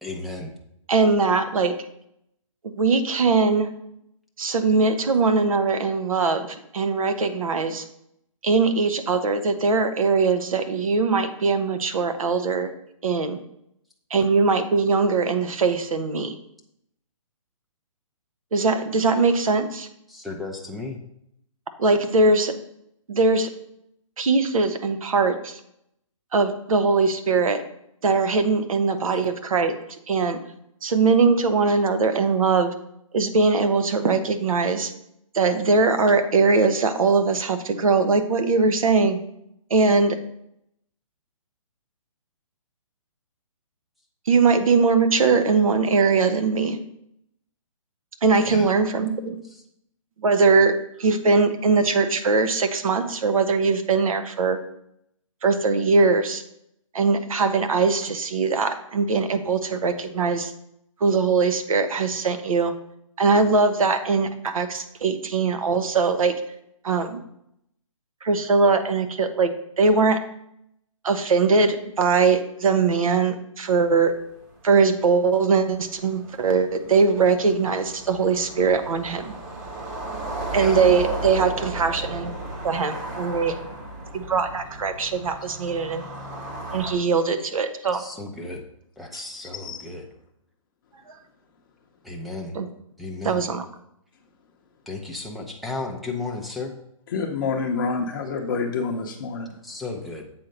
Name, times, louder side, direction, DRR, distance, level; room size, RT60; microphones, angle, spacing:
voice 1, 0.0-0.5 20.1-21.0 48.4-48.7 49.4-49.6 80.5-80.8 87.9-88.6 89.0-90.0 92.0-92.6 93.0-93.4 94.9-96.7 99.6-100.2, left 3 dB, ahead, 1 dB, 0.4 m, -34 dB
voice 2, 0.9-1.7 2.6-3.7 4.4-7.8 8.4-12.7 13.0-13.4 14.1-16.4 18.5-19.9 21.8-22.5 23.1-23.5 24.2-25.6 26.3-27.6 28.0-29.8 30.1-30.4 30.8-32.7 33.1-34.9 35.3-39.2 39.7-40.2 44.3-46.8 48.2-49.4 50.2-54.6 55.4-56.4 56.9-60.5 61.0-62.7 63.2-66.3 66.8-67.2 68.2-69.5 69.8-70.2 71.0-74.1 74.6-79.3 80.5-82.4 82.6-83.5 84.1-86.0 86.7-88.0 92.5-92.7 93.2-93.6, right 4 dB, 75° right, 9 dB, 1.0 m, -21 dB
sound 1, 73.9-74.0 74.4-74.5 74.7-86.9, right 2 dB, 30° right, 1.3 m, -34 dB
voice 3, 89.5-89.9 97.1-99.5, left 4 dB, 40° left, 1 dB, 0.7 m, -27 dB
7.6 x 4.4 x 5.2 m, 0.75 s
hypercardioid pair, 155°, 18 cm